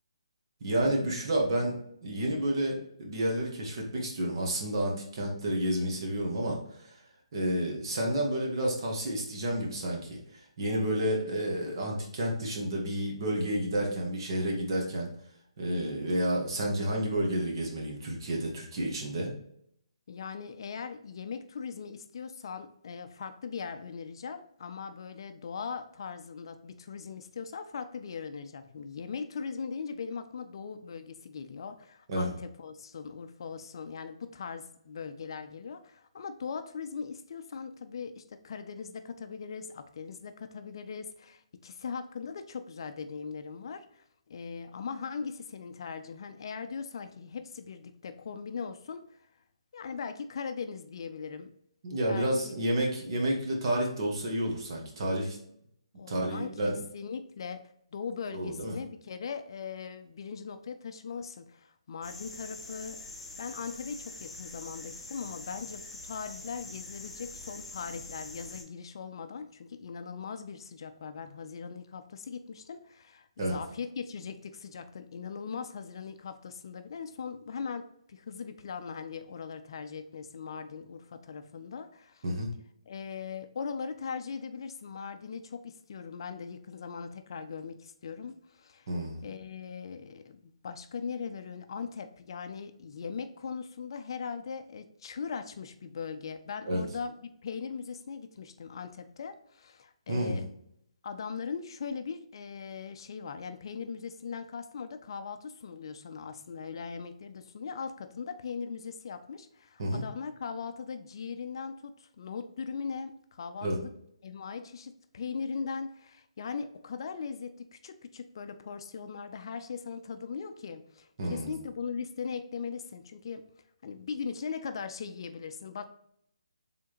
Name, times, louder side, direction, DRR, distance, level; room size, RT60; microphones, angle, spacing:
voice 1, 0.6-7.0 7.3-15.1 15.6-19.3 32.1-32.3 51.8-55.4 56.1-56.8 58.3-58.8 73.4-73.6 82.2-82.5 88.9-89.2 96.6-96.8 100.1-100.4 109.8-110.0 113.6-113.8 121.2-121.5, right 1 dB, 45° right, 0 dB, 1.5 m, -30 dB
voice 2, 20.1-49.3 49.7-51.5 52.0-52.6 56.0-57.6 57.9-63.0 63.4-82.2 82.9-88.9 89.2-100.5 101.0-113.9 114.2-123.4 123.8-125.9, left 5 dB, 50° left, 9 dB, 0.5 m, -40 dB
sound 1, 62.0-68.6, left 2 dB, 10° left, 1.0 m, -45 dB
4.6 x 3.6 x 3.0 m, 0.72 s
hypercardioid pair, 155°, 3 cm